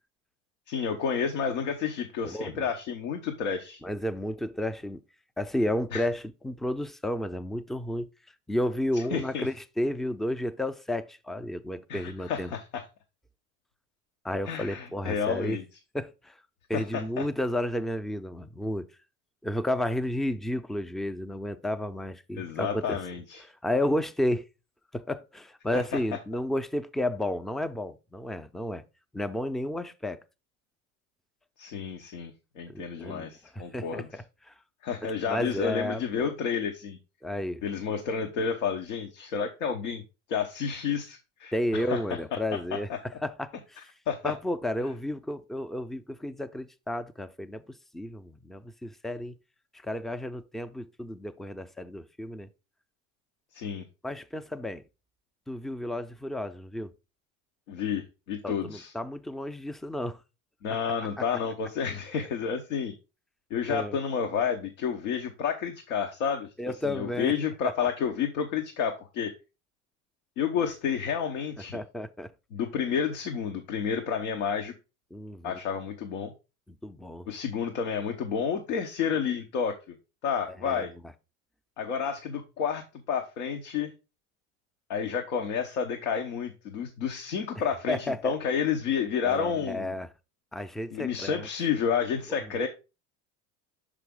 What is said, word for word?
Sim, eu conheço, mas nunca assisti, porque eu sempre Porra, achei muito trash. mas é muito trash. Assim, é um trash com produção, mas é muito ruim. E eu vi o um, não acreditei, vi o dois, vi até o sete. Olha como é que eu perdi meu tempo. Aí eu falei, porra, essa aí, Realmente. perdi muitas horas da minha vida, mano. Muito. Eu ficava rindo de ridículo às vezes, eu não aguentava mais. O que que tá acontecendo? Exatamente. Aí eu gostei. Mas assim, não gostei porque é bom. Não é bom. Não é, não é. Não é bom em nenhum aspecto. Sim, sim, eu entendo demais, concordo. Eu já vi, Mas eu lembro é. de ver o trailer, assim, Aí. deles mostrando o trailer, eu falo, gente, será que tem alguém que assiste isso? Tem eu, mano. É prazer. Mas, pô, cara, eu vi porque eu, eu, eu vi porque eu fiquei desacreditado, cara. Falei, não é possível, mano. Não é possível. Sério, hein? Os caras viajam no tempo e tudo no decorrer da série do filme, né? Sim, Mas pensa bem. Tu viu Velozes e Furiosos, não viu? vi, vi Então, tu não todos. tá muito longe disso, não. Não, não tá não, com certeza. Assim, eu já tô É, numa vibe que eu vejo pra criticar, sabe? Tipo eu assim, eu também. vejo pra falar que eu vi pra eu criticar, porque eu gostei realmente do primeiro e do segundo. O primeiro pra mim é mágico, Uhum, achava muito bom. muito O bom. segundo também é muito bom. O terceiro ali em Tóquio, tá, É, vai. Agora acho que do quarto pra frente, aí já começa a decair muito. Do, do cinco pra frente, então, que aí eles vi- viraram é, agente Missão secreto. Impossível, Agente Secreto.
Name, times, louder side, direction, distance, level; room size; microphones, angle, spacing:
voice 1, 0.7-3.8 5.9-6.1 8.9-9.5 11.9-12.8 14.5-15.6 16.7-17.2 22.3-23.5 31.6-34.1 34.8-37.0 37.6-40.0 40.3-42.0 42.9-43.0 44.1-44.3 53.5-53.9 57.7-58.9 60.6-62.9 63.5-66.5 66.8-69.3 70.4-71.8 72.5-74.7 75.4-76.3 77.3-80.0 80.2-80.9 81.8-83.9 84.9-90.0 90.9-92.7, left 6 dB, 80° left, 0.9 m, -30 dB
voice 2, 2.2-2.6 3.8-5.0 5.4-8.1 8.5-12.5 14.2-15.6 15.9-16.3 16.7-18.9 19.4-23.0 23.4-24.4 24.9-28.8 29.1-30.2 32.7-34.5 35.0-36.3 37.2-37.6 41.5-43.8 44.2-47.6 47.9-49.4 49.8-52.5 54.0-54.8 55.5-56.9 58.4-60.2 63.7-64.0 66.6-67.4 67.6-67.7 71.7-72.3 75.1-75.6 76.7-77.3 80.7-80.8 87.9-88.4 89.2-90.1 90.5-91.5 92.5-92.7, left 1 dB, ahead, 0.4 m, -32 dB
5.8 x 4.9 x 3.6 m
hypercardioid pair, 75°, 37 cm